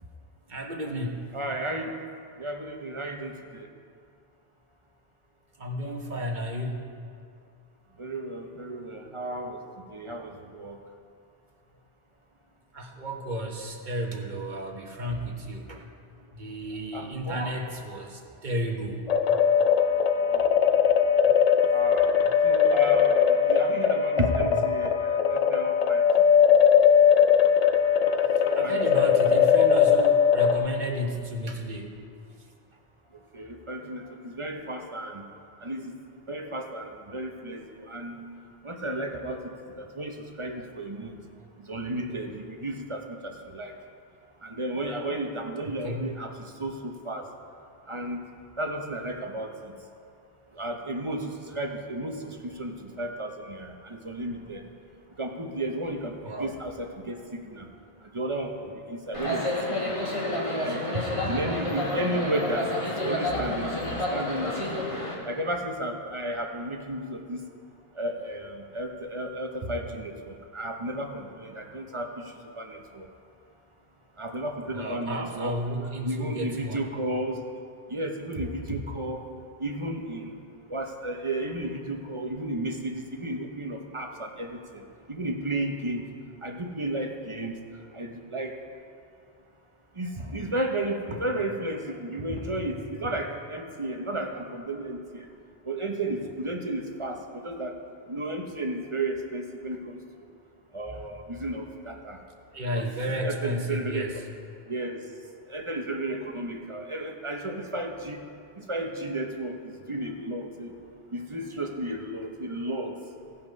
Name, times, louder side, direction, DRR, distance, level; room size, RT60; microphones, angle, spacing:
voice 1, 0.5-1.2 5.6-6.9 12.7-15.8 16.3-19.0 28.5-31.9 45.8-46.0 56.2-56.5 74.7-76.8 102.5-104.1, equal, 50° right, 1 dB, 1.3 m, -32 dB
voice 2, 1.3-1.9 2.4-3.7 8.0-9.6 9.9-10.8 15.1-15.3 16.9-17.6 20.2-20.6 21.7-22.1 22.4-26.0 26.3-26.4 28.3-28.8 33.3-35.2 35.6-36.0 36.3-38.2 38.6-41.2 41.7-43.7 44.4-47.3 47.9-48.2 48.6-49.7 50.5-54.6 55.2-57.7 58.0-58.5 58.9-60.2 60.6-64.6 65.2-67.4 68.0-72.2 72.5-73.1 74.2-75.6 76.0-77.4 77.9-79.2 79.6-80.3 80.7-84.8 85.1-86.1 86.4-87.6 87.9-88.6 90.0-95.3 95.6-97.7 98.1-100.0 100.7-102.2 102.7-104.3 104.7-105.0 105.5-108.2 108.6-110.7 111.1-113.0, right 1 dB, 30° right, 3 dB, 0.8 m, -33 dB
sound 1, 19.1-30.6, left 7 dB, 50° left, 0.5 m, -20 dB
sound 2, 59.1-65.1, left 1 dB, 30° left, 1.7 m, -29 dB
16.5 x 5.7 x 5.3 m, 2.3 s
omnidirectional pair, 1.0 m